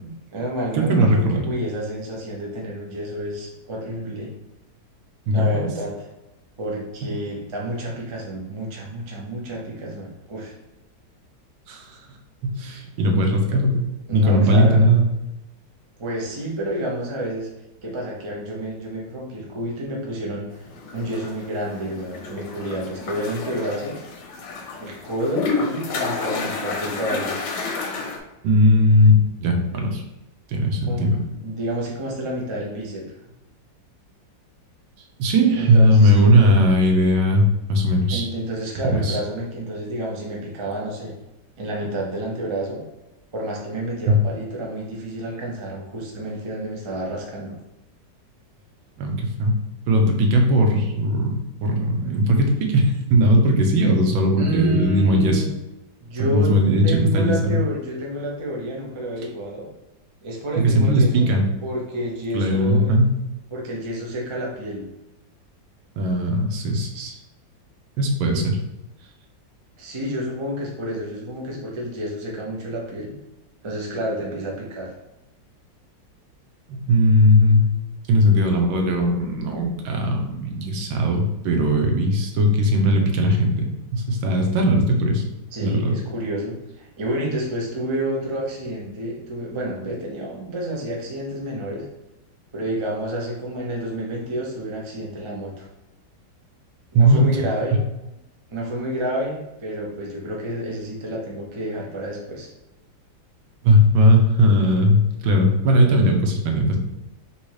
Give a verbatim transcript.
Creo que no recuerdo. Uy, esa sensación de tener un yeso es horrible, la Dios. verdad, porque da mucha picazón, mucha, mucha, mucha picazón. Uf, Y no puedes rascarte. Ni con no, un palito, claro. nada. Pues sí, pero digamos a veces, ¿qué pasa? Que yo me, yo me rompí el cúbito y me pusieron un yeso muy grande, weón, que me cubría, pues que obviamente lo hace el codo y hasta el tobillo. Mm, ya, bueno, tiene sentido. Como, digamos que como hasta la mitad del bíceps. Sí, dame Entonces, una idea, más o en- menos. entonces claro, el Pues, brazo me, entonces digamos si me picaba, no sé, en la mitad del antebrazo, por más que me metiera un palito, era muy difícil alcanzar justamente donde me estaba rascando. ah, qué feo. Pero te pica por, por... ¿Por qué te pica? ¿Nada más porque sí o solo porque el mismo Mm, yeso? Porque el mismo yo hecho que está tengo la yeso. teo- yo tengo la teoría, nunca lo he averiguado. Es por el Porque mismo siempre les yeso, pica. porque el La- yeso, ajá. porque el yeso seca la piel. Ah, sí, sí, sí. Eso puede ser. Sí, yo supongo que es por eso, yo supongo que es porque el yeso seca mucho la piel. Entonces, claro, te empieza a picar. Mm, tiene sentido, la verdad. Yo no ah, me he enyesado, pero he visto que siempre le pica a la gente. O sea, está, está raro, está curioso, la Sí, verdad. es curioso. Y bueno, y después tuve otro accidente, tuve, bueno, he tenido pues así accidentes menores, pero digamos hace como en el dos mil veintidós tuve un accidente en la moto. No fue muy What? grave, no fue muy grave, pero pues yo creo que ese sí te la tengo que dejar para después. Va, va, ah, claro. Bueno, yo también tengo cosas pendientes.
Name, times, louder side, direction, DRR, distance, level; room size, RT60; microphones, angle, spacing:
voice 1, 0.0-4.3 5.3-6.1 6.6-10.6 14.1-14.9 16.0-17.5 17.8-20.5 20.9-24.0 24.8-27.3 30.9-33.0 35.6-36.6 38.1-41.1 41.6-42.8 43.3-47.6 54.4-55.5 56.0-56.5 56.8-59.7 60.2-61.3 61.6-62.9 63.5-64.8 68.4-68.5 69.8-73.1 73.6-74.9 85.5-91.8 92.5-95.6 96.9-97.8 98.5-102.5, right 1 dB, 45° right, -2 dB, 0.3 m, -29 dB
voice 2, 0.7-1.4 5.3-5.7 11.7-12.0 12.4-13.8 14.1-15.0 28.4-30.0 30.5-31.2 35.2-38.3 38.8-39.2 44.1-44.2 49.0-49.5 49.9-55.4 56.2-56.8 57.1-57.6 60.6-61.4 62.3-63.1 66.0-67.2 68.0-68.6 76.7-77.6 78.1-85.2 85.6-85.9 96.9-97.2 103.6-106.8, equal, 80° right, 2 dB, 1.5 m, -18 dB
sound 1, 20.7-28.2, left 4 dB, 70° left, 1.3 m, -30 dB
3.5 x 2.8 x 4.6 m, 0.96 s
omnidirectional pair, 2.1 m